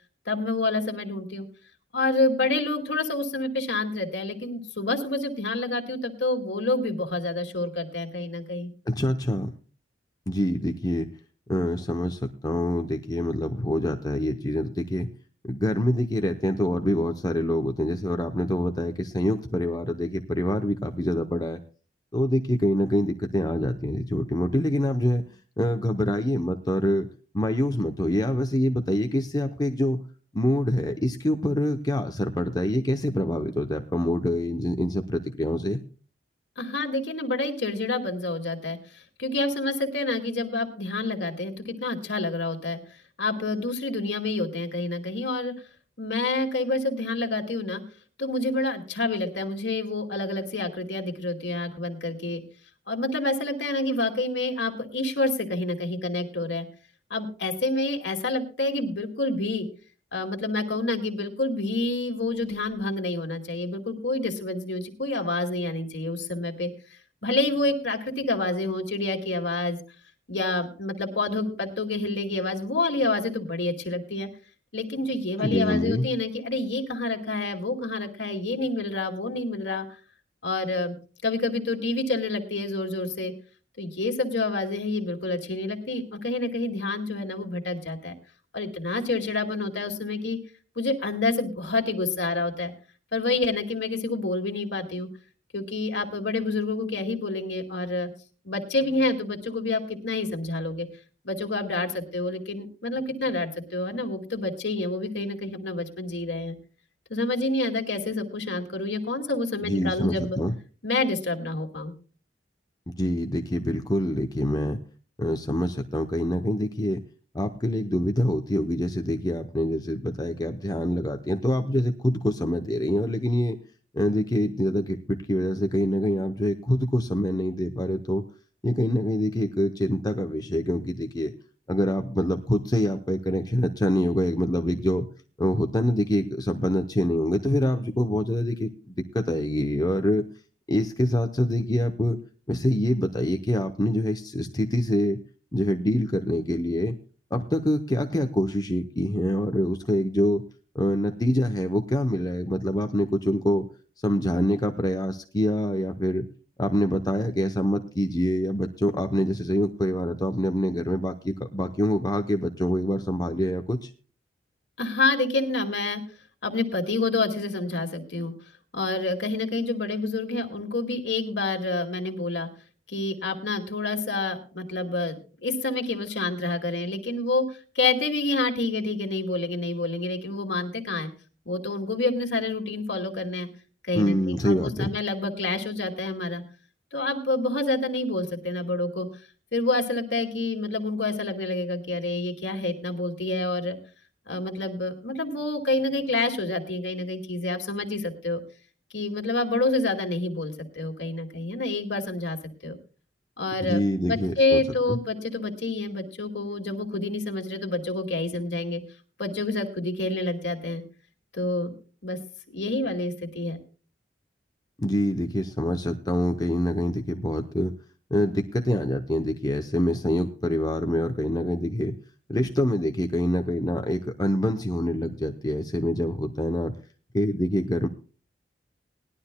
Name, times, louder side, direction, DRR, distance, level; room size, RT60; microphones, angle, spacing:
voice 1, 0.3-1.5 1.9-8.7 36.6-45.5 46.0-47.8 48.2-52.4 52.9-56.7 57.1-59.7 60.1-69.8 70.3-74.3 74.7-79.9 80.4-80.9 81.2-83.3 83.8-88.1 88.5-90.4 90.8-92.7 93.1-95.1 95.5-98.1 98.4-100.9 101.2-106.6 107.1-110.4 110.8-111.9 164.8-166.0 166.4-168.3 168.7-172.5 172.9-181.1 181.5-183.5 183.8-186.4 186.9-189.1 189.5-193.8 194.3-198.4 198.9-202.8 203.4-208.8 209.2-210.8 211.3-211.7 212.0-212.2 212.5-213.6, left 2 dB, 80° left, 3 dB, 2.2 m, -28 dB
voice 2, 8.9-9.5 10.3-11.1 11.5-15.1 15.4-21.6 22.1-25.2 25.6-27.1 27.3-30.0 30.3-35.8 75.4-76.1 109.6-110.6 112.9-114.8 115.2-117.0 117.3-123.6 123.9-128.2 128.6-131.3 131.7-135.1 135.4-140.2 140.7-142.2 142.5-145.2 145.5-147.0 147.3-150.4 150.7-153.7 154.0-156.3 156.6-163.9 183.9-184.9 203.6-204.6 204.9-205.0 214.8-217.7 218.1-222.0 222.3-226.7 227.1-227.9, left 1 dB, 20° left, 6 dB, 0.7 m, -25 dB
19.5 x 12.0 x 2.2 m, 0.37 s
head